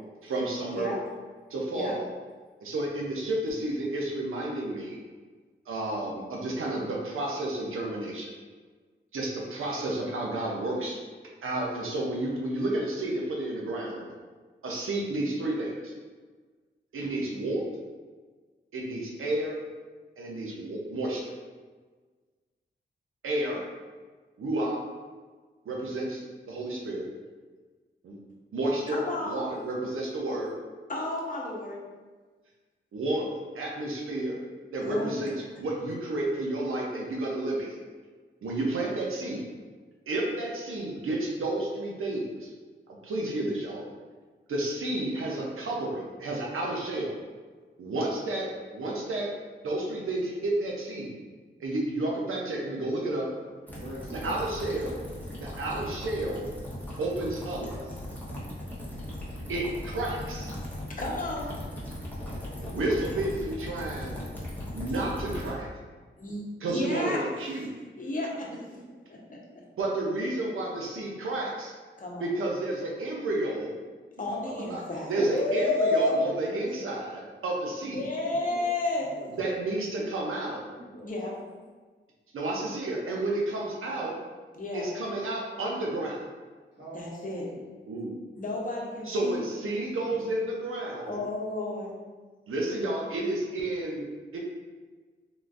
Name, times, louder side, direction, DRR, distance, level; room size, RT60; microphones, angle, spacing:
voice 1, 0.2-0.9 1.5-2.0 2.6-5.0 5.7-8.3 9.1-11.0 11.4-14.1 14.6-15.9 16.9-17.6 18.7-19.6 20.2-21.3 23.2-23.6 24.4-24.8 25.7-27.1 28.0-28.2 28.5-30.5 32.9-33.3 33.5-34.4 34.7-35.3 35.6-37.8 38.4-39.5 40.1-42.5 42.9-43.8 44.5-47.1 47.8-49.3 49.6-51.2 51.6-53.3 54.2-55.0 55.4-56.5 57.0-57.6 59.5-60.5 62.6-64.2 64.7-65.7 66.6-67.7 69.8-71.7 72.2-73.7 74.4-74.8 75.1-78.0 79.3-80.6 82.3-84.1 84.7-86.3 87.9-88.2 89.1-91.2 92.5-94.0 94.3-94.4, right 2 dB, 90° right, -2 dB, 0.6 m, -31 dB
voice 2, 28.9-29.4 30.9-31.8 34.8-35.1 60.9-61.5 66.2-67.2 68.0-68.8 69.1-69.2 72.0-72.3 74.2-76.1 77.8-79.1 81.0-81.3 84.5-84.9 86.9-87.5 88.4-89.4 91.1-91.9, left 2 dB, 40° left, -3 dB, 0.8 m, -31 dB
voice 3, 53.3-54.4 57.5-58.0 76.0-77.2 78.2-79.6 80.6-81.1 86.7-87.6 90.0-90.2, right 1 dB, 65° right, -8 dB, 1.2 m, -43 dB
sound 1, 53.7-65.5, left 1 dB, 10° left, 0.9 m, -38 dB
3.6 x 2.5 x 2.4 m, 1.4 s
wide cardioid pair, 80°, 21 cm